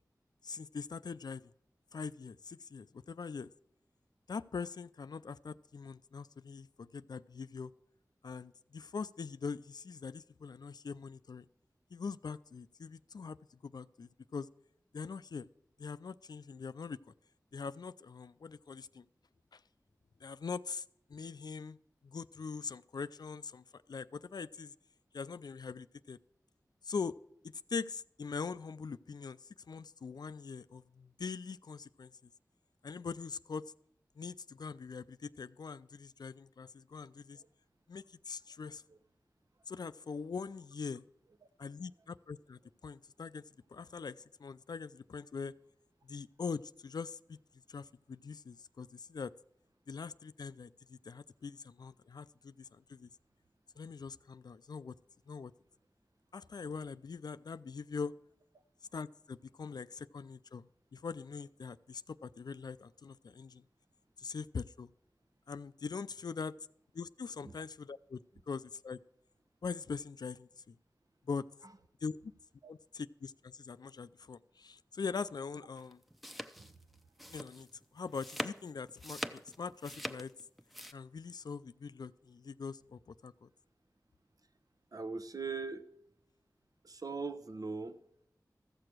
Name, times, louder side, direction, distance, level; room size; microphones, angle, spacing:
voice 1, 0.4-1.4 1.9-3.5 4.3-7.7 8.2-11.4 11.9-13.4 13.6-14.5 14.9-15.5 15.8-17.0 17.5-19.0 19.5-19.6 20.2-20.8 21.1-21.8 22.0-24.7 25.1-26.2 26.8-27.1 27.4-32.1 32.8-33.6 34.2-37.4 37.9-38.8 39.7-41.0 41.6-43.4 43.7-45.5 46.0-47.4 47.7-49.3 49.9-53.1 53.8-54.9 55.3-55.5 56.3-58.1 58.9-63.6 64.2-64.9 65.5-66.5 66.9-68.2 68.5-69.0 69.6-70.8 71.3-71.5 72.0-72.3 72.7-76.0 77.3-77.7 77.9-80.3 80.9-83.5, left 5 dB, 75° left, 0.4 m, -42 dB
sound 1, 75.8-80.9, equal, ahead, 0.7 m, -43 dB
voice 2, 84.9-85.8 86.8-88.0, right 4 dB, 60° right, 0.9 m, -39 dB
14.5 x 6.8 x 6.1 m
wide cardioid pair, 60°, 7 cm